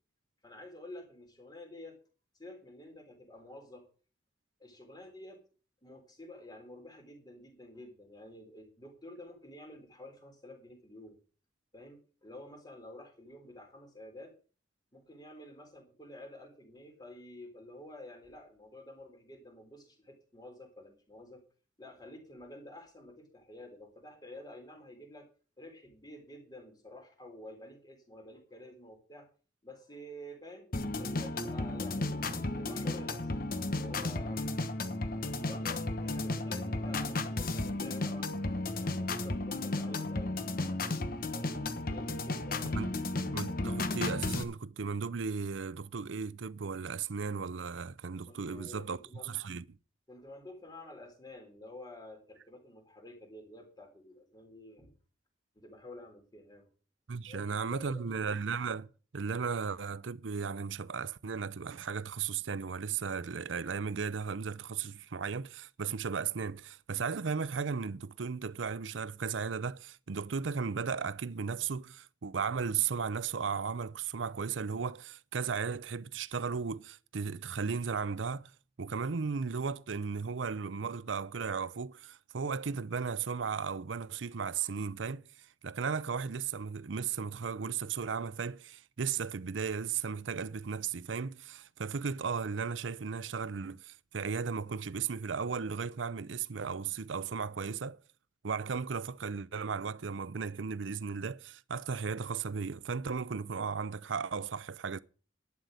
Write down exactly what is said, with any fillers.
فانا عايز اقول لك ان الشغلانه ديت سيبك من انك هتبقى موظف، الشغلانه ديت مكسبه يعني مربحه جدا جدا جدا. يعني الدكتور ده ممكن يعمل بحوالي خمسة آلاف جنيه في اليوم، فاهم؟ اللي هو مثلا لو راح في اليوم بتاع خمس عيادات ممكن يعمل مثلا في كل عياده ألف جنيه. في فاللي هو يعني لا، الموضوع ده مربح جدا. ما تبصش لحته موظف ولا مش موظف، لا خليك في المجال ده احسن ما تفتح عياده. لو فتحت عياده اي نعم هيجيب لك ربح كبير جدا بصراحه، وهيبقى ليك اسم وهيبقى ليك كاريزما وبتاع، بس فاهم انت كنت ايه اساسا؟ كنت مندوب لي دكتور ايه، طب ولا اسنان ولا كان دكتور ايه بالظبط او تخصص ايه؟ كنت مندوب في معمل اسنان، اللي هو التركيبات المتحركه دي اللي هي بتاعت الاسنان دي، كنت بحاول اعمل فيها يعني. ماشي. انا عامة اللي انا اللي انا طب يعني مش هبقى اسنان، هتبقى حاجة تخصص تاني. هو لسه ال- الايام الجاية ده هنزل تخصص معين، بس مش هبقى اسنان. بس عايز افهمك حاجة، ان الدكتور اللي انت بتقول عليه بيشتغل في كذا عيادة ده، الدكتور ده كان بدأ اكيد بنفسه وعمل السمعة لنفسه، او عمل سمعة كويسة، اللي هو كذا عيادة تحب تشتغله وتخليه ينزل عندها. وكمان اللي هو ان هو المرضى او كده يعرفوه، فهو اكيد بنى سمعة او بنى صيت مع السنين، فاهم؟ لكن انا كواحد لسه لسه متخرج ولسه في سوق العمل، فاهم؟ لسه في البدايه، لسه محتاج اثبت نفسي، فاهم؟ ففكره اه اللي انا شايف ان انا اشتغل في عياده ما اكونش باسمي في الاول، لغايه ما اعمل اسم او صيت او سمعه كويسه. وبعد كده ممكن افكر ان انا مع الوقت لما ربنا يكرمني باذن الله افتح عياده خاصه بيا. فانت ممكن يكون اه عندك حق او صح في حاجه.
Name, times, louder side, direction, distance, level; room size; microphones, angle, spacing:
voice 1, 0.4-2.0 2.4-3.8 4.6-5.4 5.8-11.2 11.7-14.3 14.9-21.4 21.8-25.3 25.6-29.3 29.6-30.7 31.0-34.5 35.4-38.3 38.8-40.9 41.3-41.6 41.9-42.8 48.3-49.4 50.1-54.9 55.6-56.7 57.3-58.1, left 1 dB, 20° left, 3.5 m, -50 dB
sound 1, 30.7-44.4, left 2 dB, 50° left, 1.1 m, -34 dB
voice 2, 43.3-49.0 49.3-49.6 57.1-58.9 59.1-78.5 78.8-98.0 98.4-105.0, right 5 dB, 90° right, 0.6 m, -35 dB
11.5 x 9.6 x 5.1 m
head